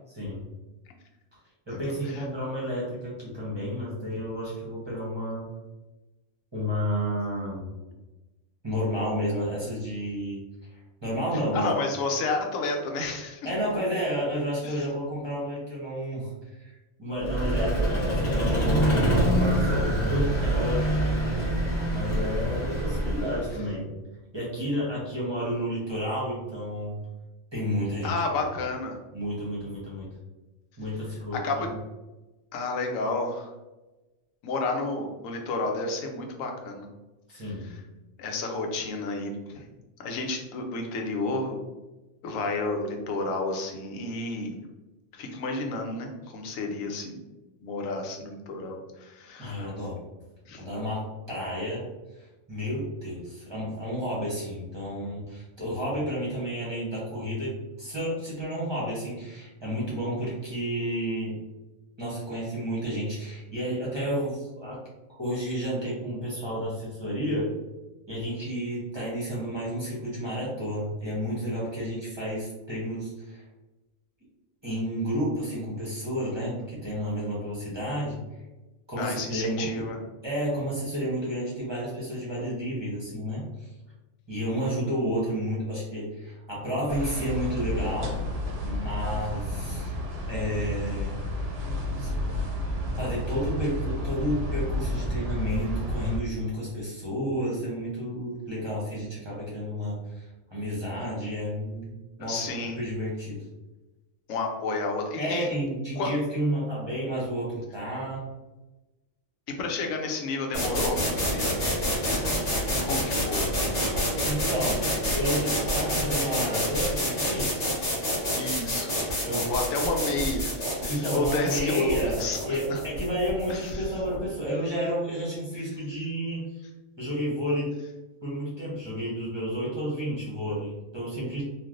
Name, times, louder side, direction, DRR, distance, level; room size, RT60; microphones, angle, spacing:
voice 1, 0.1-0.4 1.7-5.5 6.5-7.7 8.6-10.4 10.7-11.7 13.4-16.3 16.6-20.8 21.9-23.9 24.3-27.0 27.5-28.1 29.1-30.1 30.8-31.5 37.3-37.7 49.4-50.0 50.6-51.9 52.1-57.5 57.8-61.3 62.0-64.8 65.2-67.5 68.1-73.4 74.6-78.2 78.9-79.9 80.2-83.7 84.3-88.2 88.6-89.9 90.3-91.1 92.0-92.1 93.0-102.4 102.7-103.4 105.2-108.2 114.0-114.8 115.1-117.6 119.2-119.5 120.9-126.7 127.0-127.7 128.2-131.4, equal, 25° right, -7 dB, 0.8 m, -31 dB
voice 2, 1.7-2.2 11.5-13.4 14.6-14.8 28.0-29.0 31.3-31.7 32.5-33.5 34.4-36.9 37.3-37.8 38.2-39.7 40.0-41.6 42.2-44.6 45.1-47.2 47.6-49.7 50.5-50.6 79.0-80.0 102.2-102.8 104.3-105.5 106.0-106.1 109.6-111.5 112.8-113.6 118.4-118.9 119.5-120.6 120.8-122.8 123.5-123.8, left 3 dB, 90° left, 3 dB, 1.0 m, -31 dB
Vehicle, 17.2-23.6, equal, 40° left, 0.8 m, -25 dB
sound 1, 86.9-96.2, left 1 dB, 60° right, 0.8 m, -31 dB
sound 2, 110.5-124.3, equal, 70° left, 1.5 m, -28 dB
3.2 x 2.5 x 2.5 m, 1.1 s
omnidirectional pair, 1.3 m